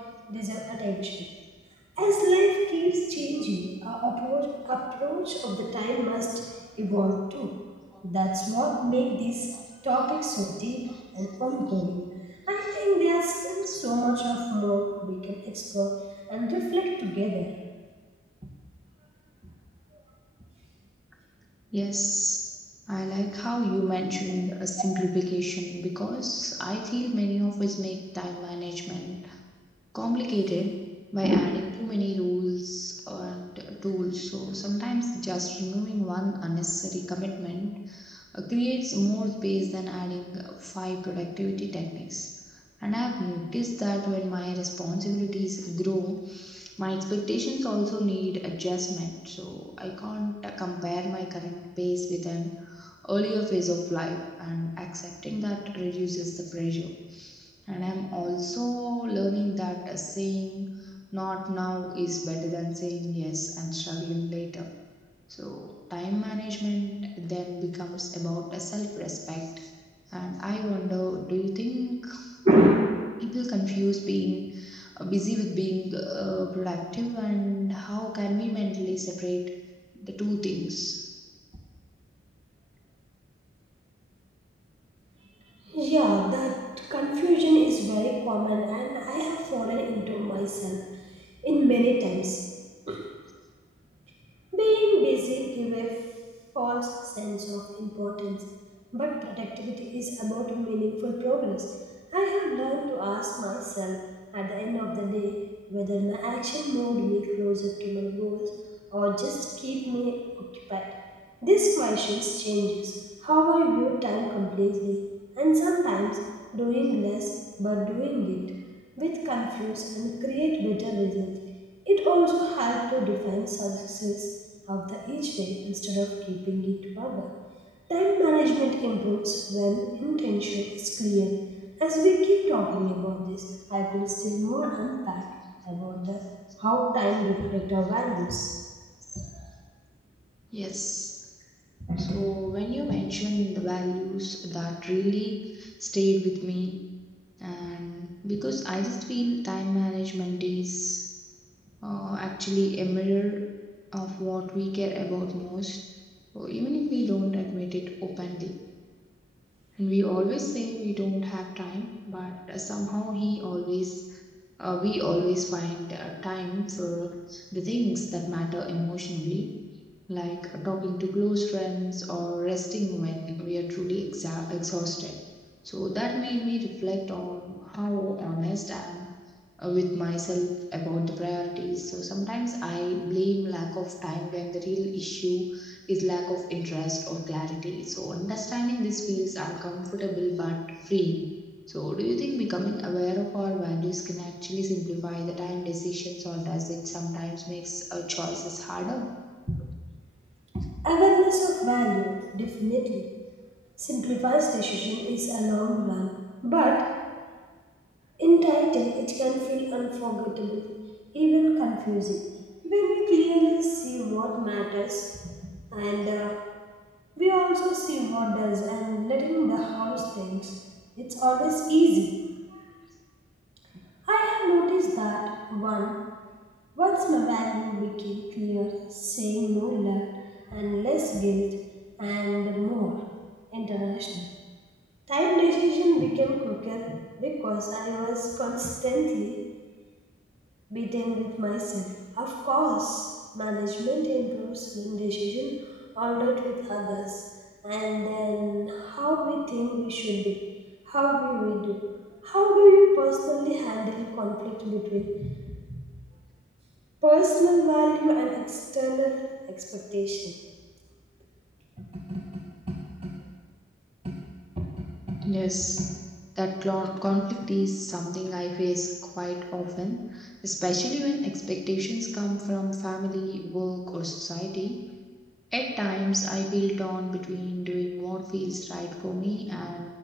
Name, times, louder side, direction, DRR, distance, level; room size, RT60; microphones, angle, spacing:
voice 1, 0.3-1.2 2.0-6.4 6.8-7.5 8.0-9.6 9.8-10.9 11.1-12.0 12.3-15.9 16.3-17.5 31.2-31.4 72.4-73.0 85.7-90.8 91.4-92.4 92.9-93.0 94.5-96.0 96.5-98.4 98.9-101.7 102.1-104.0 104.3-105.4 105.7-108.5 108.9-110.2 110.7-110.9 111.4-113.0 113.2-115.1 115.4-116.2 116.5-117.3 117.6-118.4 119.0-121.3 121.9-124.3 124.7-127.3 127.9-131.4 131.8-133.4 133.7-135.2 135.7-136.2 136.6-138.6 139.2-139.3 141.9-142.2 199.5-199.6 200.5-203.1 203.8-206.1 206.4-206.9 208.2-210.7 211.1-212.2 212.6-215.3 215.7-216.4 217.2-220.5 221.0-222.1 222.5-222.6 224.0-226.0 226.8-230.1 230.5-231.6 232.0-233.0 233.5-234.3 235.1-236.9 237.2-239.4 240.7-241.9 242.1-243.1 243.3-247.2 247.6-250.4 250.9-251.8 252.2-255.8 257.0-260.3 262.1-262.2 262.7-263.1 264.0-264.1 264.6-265.3 265.8-265.9, right 1 dB, 30° right, 0 dB, 2.4 m, -26 dB
voice 2, 21.7-22.4 22.9-29.4 29.9-30.8 31.1-64.7 65.3-69.7 70.1-72.4 73.2-79.5 79.9-81.0 140.5-141.1 142.0-146.8 147.4-151.1 151.8-153.4 153.9-155.8 156.3-158.5 159.8-164.2 164.6-169.5 170.1-175.2 175.6-179.1 179.6-191.3 191.7-199.1 236.0-236.1 236.9-237.0 265.2-265.8 266.4-274.8 275.5-279.9, equal, ahead, 0 dB, 2.3 m, -30 dB
20.0 x 19.0 x 7.1 m, 1.5 s
head